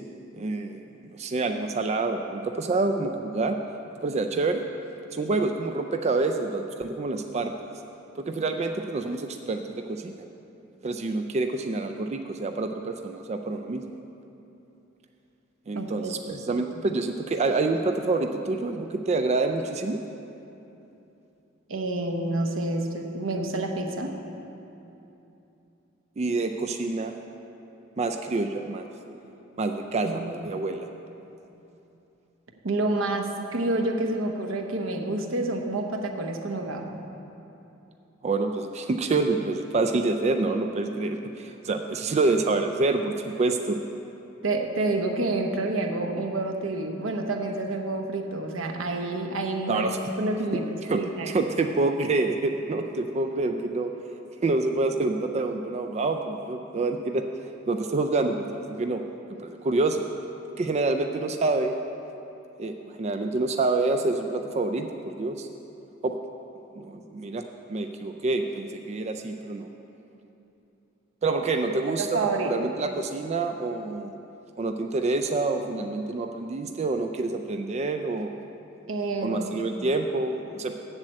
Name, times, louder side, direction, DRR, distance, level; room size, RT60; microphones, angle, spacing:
voice 1, 0.3-3.6 4.0-4.7 5.1-7.5 8.2-10.1 10.8-14.0 15.7-20.0 26.2-27.2 28.0-28.9 29.6-30.9 38.2-43.8 49.7-50.0 50.9-51.0 51.3-53.9 54.4-57.3 57.7-59.0 59.4-60.1 60.6-61.7 62.6-65.5 66.0-66.1 66.8-67.4 67.7-69.7 71.2-72.1 72.4-74.1 74.6-78.4 79.2-80.7, right 3 dB, 35° right, 5 dB, 0.4 m, -27 dB
voice 2, 15.7-16.3 21.7-24.1 30.0-30.2 32.6-37.0 44.4-49.9 50.2-51.5 72.0-72.7 78.9-79.4, right 2 dB, 80° right, 3 dB, 0.9 m, -28 dB
7.5 x 7.4 x 7.7 m, 2.9 s
head